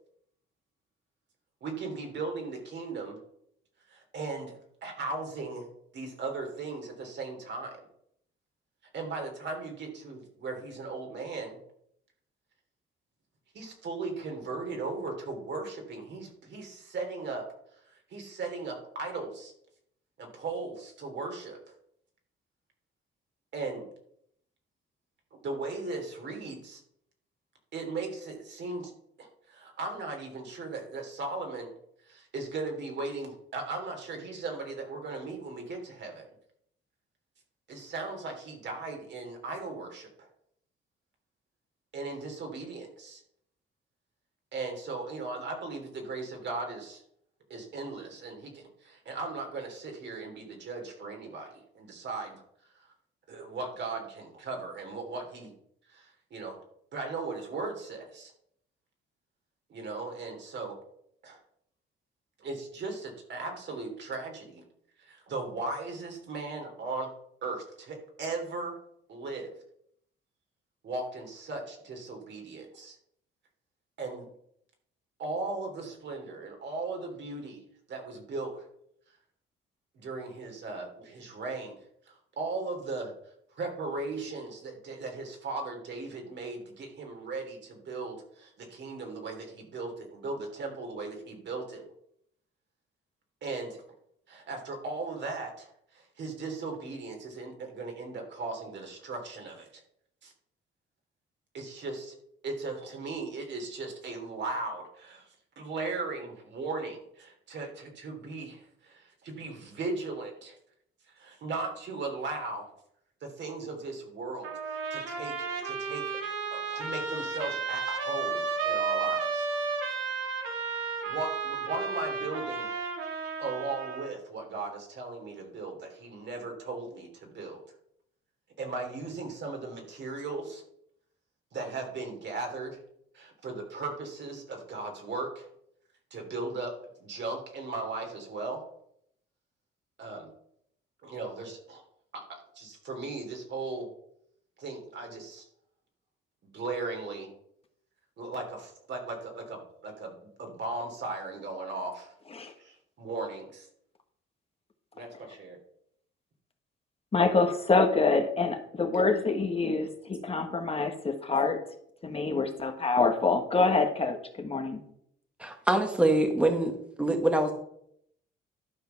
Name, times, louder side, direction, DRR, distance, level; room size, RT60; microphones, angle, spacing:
voice 1, 1.6-3.2 3.9-5.7 5.9-7.7 8.9-11.6 13.5-17.4 17.9-19.5 20.2-21.6 23.5-23.8 25.4-26.8 27.7-28.9 29.2-31.7 32.1-36.3 37.7-40.3 41.9-43.2 44.5-47.0 47.5-52.4 52.7-52.9 53.3-55.5 55.9-56.6 56.9-58.3 59.7-60.7 61.2-61.4 62.4-64.6 65.0-67.1 67.4-68.7 69.1-69.5 70.8-73.0 74.0-74.3 75.2-77.6 77.9-78.7 79.9-81.8 82.1-83.1 83.5-91.8 93.4-93.8 94.3-99.7 100.2-100.3 101.5-102.2 102.4-110.5 111.1-112.7 113.2-116.2 116.5-119.5 121.0-122.7 123.4-127.6 128.6-130.6 131.5-132.8 133.1-135.5 136.1-136.7 137.0-138.6 140.0-140.3 141.0-141.8 142.3-143.9 144.6-145.5 146.5-147.3 148.2-152.1 152.5-153.7 154.9-155.6, right 3 dB, 65° right, 3 dB, 3.2 m, -37 dB
Trumpet, 114.4-124.1, right 5 dB, 85° right, 2.2 m, -33 dB
voice 2, 157.1-161.6 162.0-164.8, left 3 dB, 30° left, 6 dB, 1.3 m, -26 dB
voice 3, 165.4-166.7 167.0-167.5, right 1 dB, 5° right, 4 dB, 1.5 m, -24 dB
12.0 x 5.0 x 5.8 m, 0.70 s
cardioid pair, 90°, 20 cm